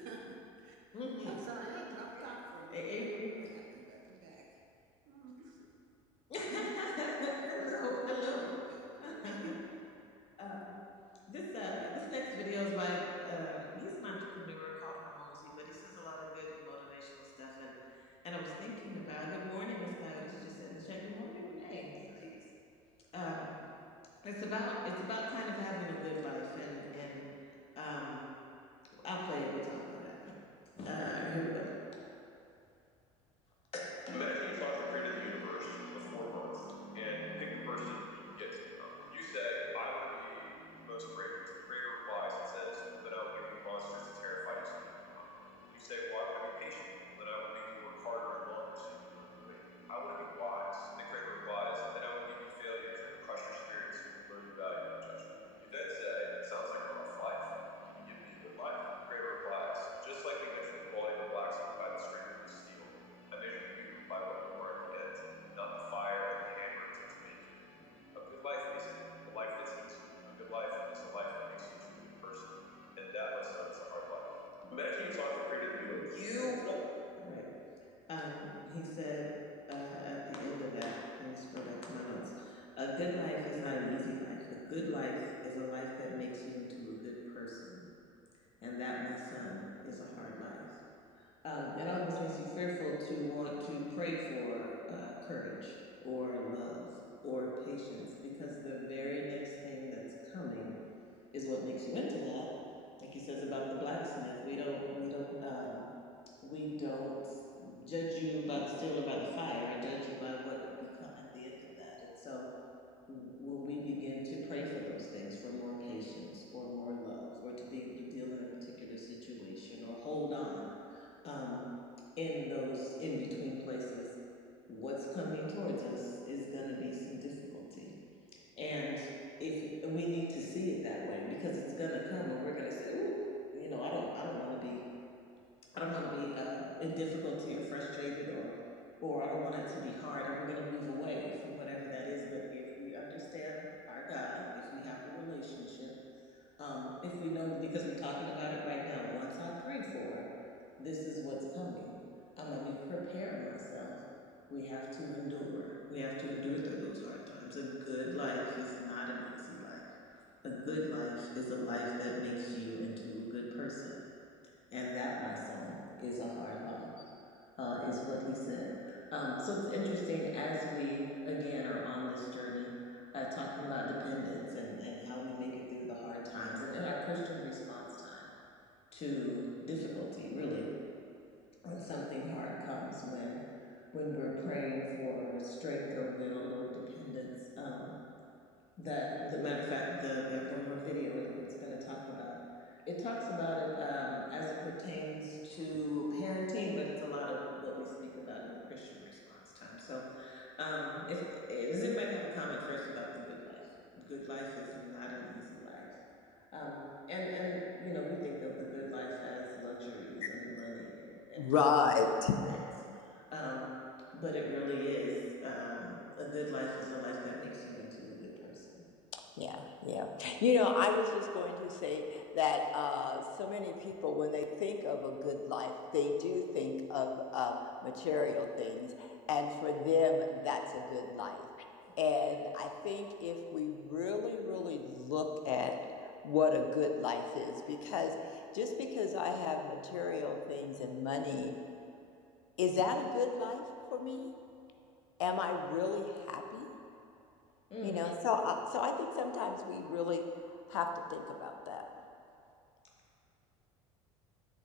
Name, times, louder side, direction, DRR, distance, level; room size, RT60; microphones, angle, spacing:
voice 1, 0.0-4.5 5.1-5.6 6.5-6.9 8.0-9.7, right 3 dB, 50° right, -1 dB, 0.7 m, -49 dB
voice 2, 0.9-1.3 2.7-3.5 6.3-8.5 9.0-9.5 10.4-10.7 11.3-22.4 23.1-23.5 24.2-27.3 27.8-28.3 29.0-30.3 30.8-31.7 33.7-76.8 77.2-77.5 78.1-79.3 79.7-87.8 88.6-90.8 91.1-95.7 96.0-100.8 101.3-102.5 103.0-105.9 106.4-112.5 113.1-121.7 122.2-124.1 124.7-127.9 128.6-129.1 129.4-133.2 133.5-134.8 135.7-138.5 139.0-145.9 146.3-150.2 150.8-151.9 152.4-154.0 154.5-159.8 160.1-164.0 164.7-167.1 167.6-178.3 178.9-180.7 181.6-187.3 187.6-187.9 188.8-203.4 204.0-205.9 206.2-206.8 207.1-211.9 212.4-212.6 213.0-213.7 214.1-218.8 231.8-231.9 247.7-248.0, left 1 dB, 35° left, -2 dB, 1.3 m, -40 dB
voice 3, 211.4-212.4 219.4-231.5 232.0-235.7 236.0-241.5 242.6-243.6 243.9-244.3 245.2-246.7 247.8-250.2 250.7-251.8, left 6 dB, 70° left, 6 dB, 0.5 m, -34 dB
7.8 x 6.3 x 2.4 m, 2.6 s
figure-of-eight pair, 65°, 17 cm